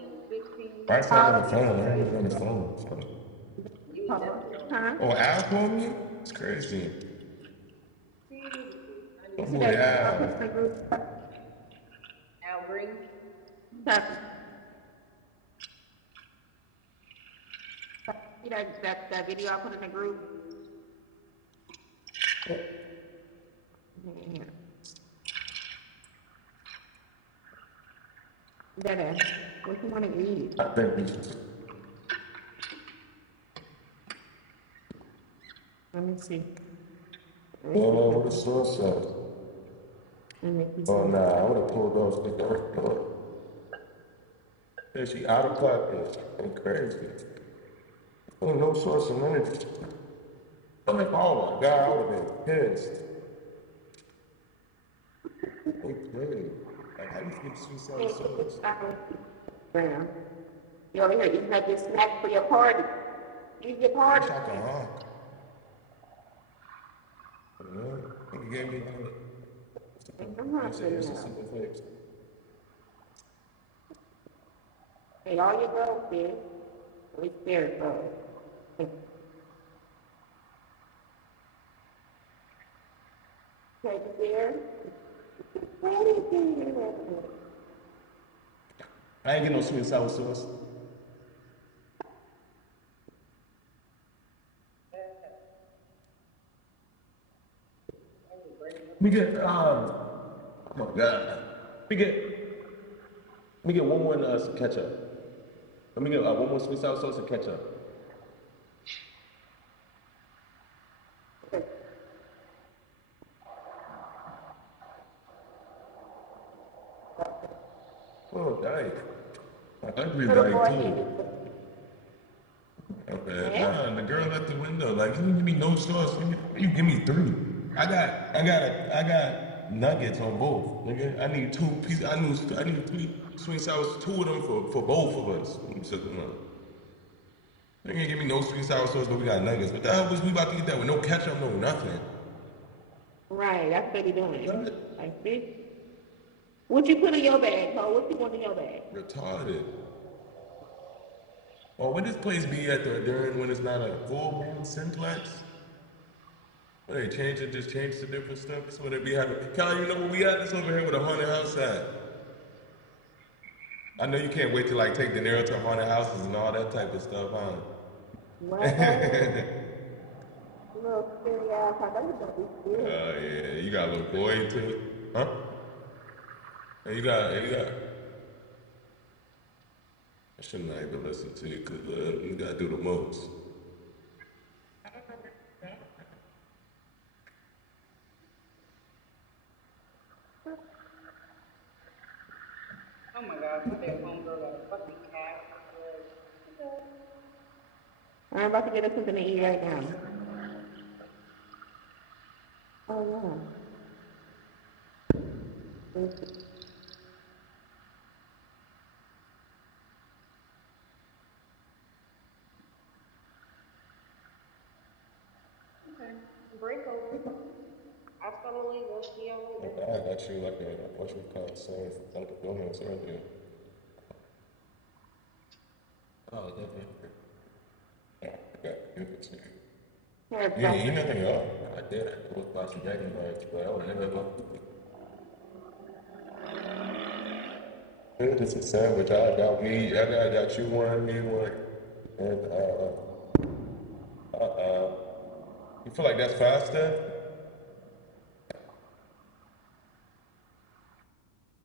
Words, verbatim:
Why talk on the phone? Why are you on the phone? Huh? Oh, Al called me? It's crazy. Oh boy, Al. Al Green? See that, that, that video I put in the group? Oh. Yeah. Dada, what you want to eat? I bet Let me see. Oh, what the sauce at? Oh, nah, I would have pulled those niggas. Yeah, she out of pocket. Ain't crazy. Oh, no source of energy. I'm like, oh my God, I would have been pissed. Okay. Like, how do you keep sweet sour sauce? Damn. You over here eating like your snack for your party. You your party? It's alcohol. Yeah, you gave me I'm not saying that. Hey, all your girls did. At least there it goes. Take it there. I ain't get no sweet and sour sauce. We get, um, oh my God. We get, we get one more and uh, some ketchup. Let me get uh, one more sweet sour sauce and ketchup. Oh, dang. I agree with that too. Okay, nah, the girl at the window, like, you give me no sauce, you give me three. I got, I got, a, I got nuggets on both, nigga. I need two pieces. I need, I need three sweet sour, two of them for, for both of us. So, no. They ain't give me no sweet sour sauce, but we got nuggets. What the hell was we about to eat that with no ketchup, no nothing? Right, that's what they doing. Like this. What you put in your bag, Cole? What you want in your bag? Retarded. Well, would this place be at the during when it's not a full-blown Simplex? They change it, just change the different stuff. That's what they be having. Kyle, you know what we at? This over here with a haunted house at. I know you can't wait to like take De Niro to haunted houses and all that type of stuff, huh? What? Little scary ass. I know you got Oh yeah, you got a little boy too, huh? And you got, you got. I shouldn't have even listened to you because uh, you gotta do the most. Oh my God, my big homegirl got a fucking cat. I'm about to get us something to eat right now. Oh yeah. Okay, break over. Hasta luego, see you later. I got you like a, what you call it, saying from the Donuts earlier. Oh, definitely. Yeah, I got to give it to you. Yeah, yeah, you nothing up. I did. I was about some dragon bites, but I would never go. It's a sandwich. I got me. I got, I got you one, me one, and uh, uh, uh. You feel like that's faster?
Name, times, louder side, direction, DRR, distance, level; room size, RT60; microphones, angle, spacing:
voice 1, 0.0-1.1 1.4-2.0 3.9-5.0 8.3-10.0 12.4-13.0 13.7-13.9 20.0-20.5 94.9-95.3 98.2-99.5 193.1-194.8 195.1-196.0 196.6-196.9 215.8-216.2 216.5-217.3 218.2-219.8 221.1-221.4, right 4 dB, 80° right, 6 dB, 1.6 m, -40 dB
voice 2, 0.9-3.0 5.0-5.9 6.3-6.9 9.4-10.3 30.6-31.3 37.7-39.1 40.9-43.0 44.9-46.9 48.4-49.5 50.9-52.9 55.8-56.5 57.0-58.5 64.1-64.9 67.6-68.1 68.3-69.1 70.2-71.7 88.8-88.9 89.2-90.4 99.0-99.9 100.7-101.4 101.9-102.2 103.6-104.9 106.0-107.6 118.3-118.9 119.8-121.0 123.1-127.4 127.8-129.4 129.7-133.1 133.4-136.3 137.8-142.0 144.5-144.7 148.9-149.6 151.8-155.4 156.9-161.8 164.0-167.6 168.6-169.4 172.7-174.8 175.1-175.3 176.8-177.7 180.4-183.3 184.9-185.2 185.6-185.8 193.7-194.0 219.6-223.2 226.3-226.8 228.2-228.3 228.6-229.1 230.6-234.3 238.2-241.6 242.2-243.0 244.3-244.9 245.9-247.0, equal, 10° left, 5 dB, 0.5 m, -28 dB
voice 3, 1.9-2.4 4.1-4.4 4.7-5.0 9.4-11.0 13.9-14.2 18.4-20.1 24.0-24.5 24.8-24.9 28.8-29.2 29.7-30.5 35.9-36.4 37.6-38.4 40.4-41.5 45.4-45.5 55.4-55.7 58.0-58.3 58.6-59.0 59.7-60.1 60.9-62.9 63.6-64.6 70.2-71.3 75.3-76.4 77.1-78.1 78.8-78.9 83.8-84.6 85.8-87.3 111.5-111.6 117.2-117.3 120.3-121.1 123.4-123.7 143.3-144.6 145.0-145.4 146.7-148.8 168.4-169.3 170.7-173.0 190.5-190.6 198.3-200.0 202.9-203.4 205.9-206.1 230.3-230.8, right 7 dB, 65° right, 10 dB, 0.8 m, -27 dB
voice 4, 5.1-5.5 8.4-8.6 17.5-18.0 22.1-22.5 25.2-25.8 26.7-26.8 27.5-27.6 29.1-29.4 32.1-32.2 32.6-32.9 34.1-34.2 35.4-35.5 55.4-55.5 56.7-58.3 66.7-66.9 67.8-67.9 68.3-68.4 100.9-101.0 108.9-109.1 113.5-114.5 114.8-115.0 115.3-118.5 125.8-126.3 126.5-126.9 127.7-128.0 133.4-133.6 147.9-148.2 149.2-151.2 151.5-151.6 152.4-152.7 155.0-155.3 163.6-163.9 170.0-173.6 176.1-176.7 176.9-177.1 191.0-191.1 192.3-192.8 193.2-193.6 195.3-195.6 199.8-201.1 231.0-231.1 234.9-237.8 242.7-243.3 244.0-245.9, right 8 dB, 35° right, 9 dB, 0.6 m, -42 dB
16.0 x 9.8 x 7.7 m, 2.6 s
omnidirectional pair, 1.3 m